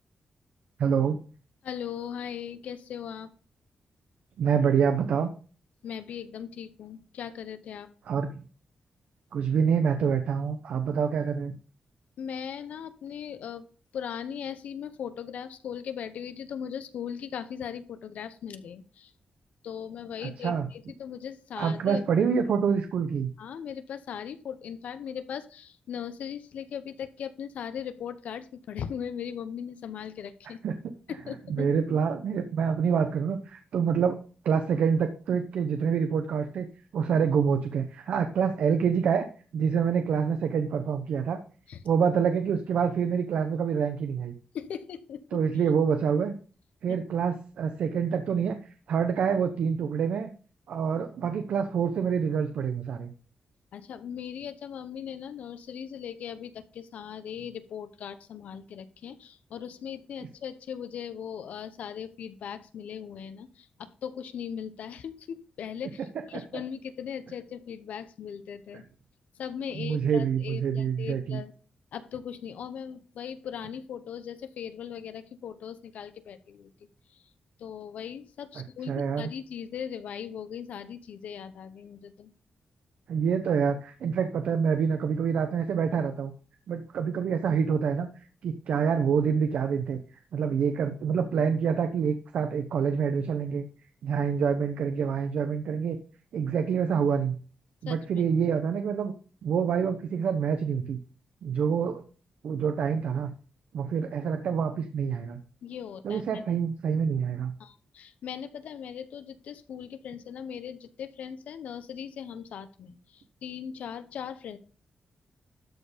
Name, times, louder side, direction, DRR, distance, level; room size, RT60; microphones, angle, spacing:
voice 1, 0.8-1.2 4.4-5.3 8.1-8.3 9.3-11.5 20.2-20.7 21.6-23.3 30.6-30.7 31.5-36.7 36.9-39.3 39.5-41.4 41.8-44.3 45.3-46.3 46.8-50.3 50.7-53.1 69.7-71.4 78.6-79.3 83.1-86.3 86.7-90.0 90.3-93.6 94.0-96.0 96.3-97.4 97.8-99.1 99.4-101.0 101.4-102.0 102.4-103.3 103.7-105.4 106.0-107.5, right 6 dB, 75° right, 7 dB, 0.9 m, -26 dB
voice 2, 1.6-3.3 5.8-7.9 12.2-13.7 13.9-19.1 19.6-22.0 23.4-30.6 31.1-31.7 41.7-41.8 44.5-45.4 46.9-47.0 53.7-68.8 69.3-71.5 71.9-76.7 77.1-77.2 77.6-82.3 97.9-98.2 105.6-106.4 107.6-114.6, left 8 dB, 90° left, 11 dB, 1.0 m, -39 dB
12.5 x 4.6 x 5.1 m, 0.39 s
wide cardioid pair, 170°, 2 cm